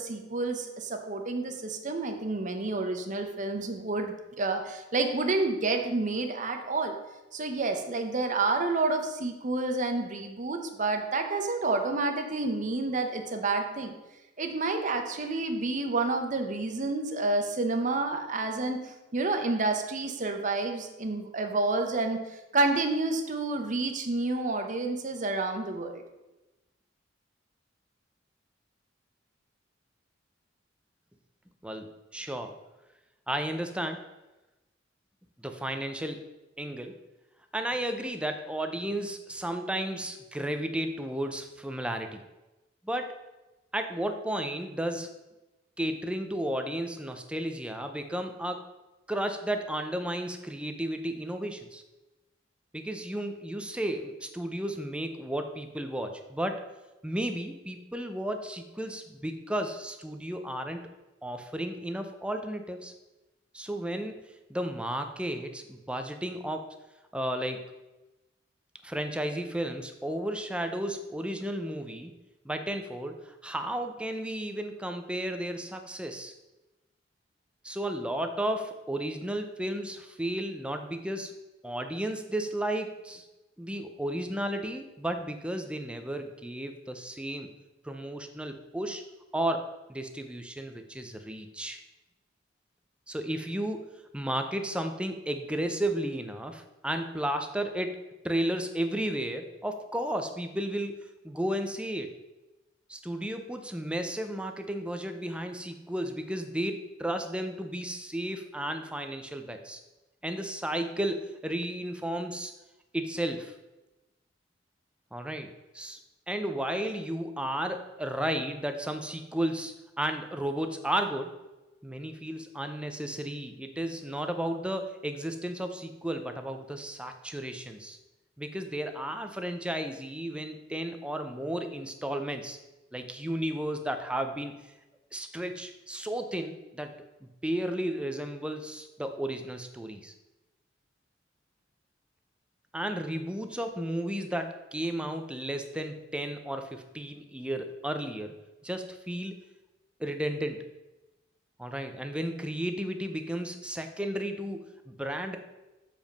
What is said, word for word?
sequels supporting the system, I think many original films would uh, like wouldn't get made at all. So yes, like there are a lot of sequels and reboots, but that doesn't automatically mean that it's a bad thing. It might actually be one of the reasons uh, cinema as an you know industry survives, in, evolves, and continues to reach new audiences around the world. Well, sure. I understand the financial angle, and I agree that audience sometimes gravitate towards familiarity. But at what point does catering to audience nostalgia become a crutch that undermines creativity innovations? Because you you say studios make what people watch, but maybe people watch sequels because studio aren't offering enough alternatives. So when the market's budgeting of uh, like franchisee films overshadows original movie by tenfold, how can we even compare their success? So a lot of original films fail not because audience dislikes the originality, but because they never gave the same promotional push or distribution which is reach. So if you market something aggressively enough and plaster it trailers everywhere, of course people will go and see it. Studio puts massive marketing budget behind sequels because they trust them to be safe and financial bets, and the cycle reinforms itself. All right. S- And while you are right that some sequels and robots are good, many feels unnecessary. It is not about the existence of sequel, but about the saturations. Because there are franchisee when ten or more installments, like universe that have been stretched so thin that barely resembles the original stories, and reboots of movies that came out less than ten or fifteen year earlier just feel redundant. All right. And when creativity becomes secondary to brand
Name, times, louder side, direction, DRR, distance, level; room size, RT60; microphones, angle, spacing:
voice 1, 0.0-6.9 7.3-13.9 14.4-18.8 19.1-22.2 22.5-26.0, right 3 dB, 45° right, 5 dB, 0.8 m, -29 dB
voice 2, 31.6-32.6 33.3-34.1 35.4-36.3 36.6-37.0 37.5-42.2 42.8-43.2 43.7-45.1 45.8-48.6 49.1-51.8 52.7-56.6 57.0-60.8 61.2-62.9 63.5-66.7 67.1-67.7 68.8-72.1 72.4-76.3 77.6-81.3 81.6-83.3 83.6-87.5 87.8-89.0 89.3-91.8 93.1-98.0 98.2-102.1 102.9-109.8 110.2-112.5 112.9-113.5 115.1-116.0 116.3-121.3 121.8-128.0 128.4-132.6 132.9-134.5 135.1-136.9 137.2-140.1 142.7-148.3 148.6-149.4 150.0-150.7 151.6-155.4, right 1 dB, 5° right, 6 dB, 0.6 m, -33 dB
7.2 x 5.1 x 5.3 m, 1.0 s
head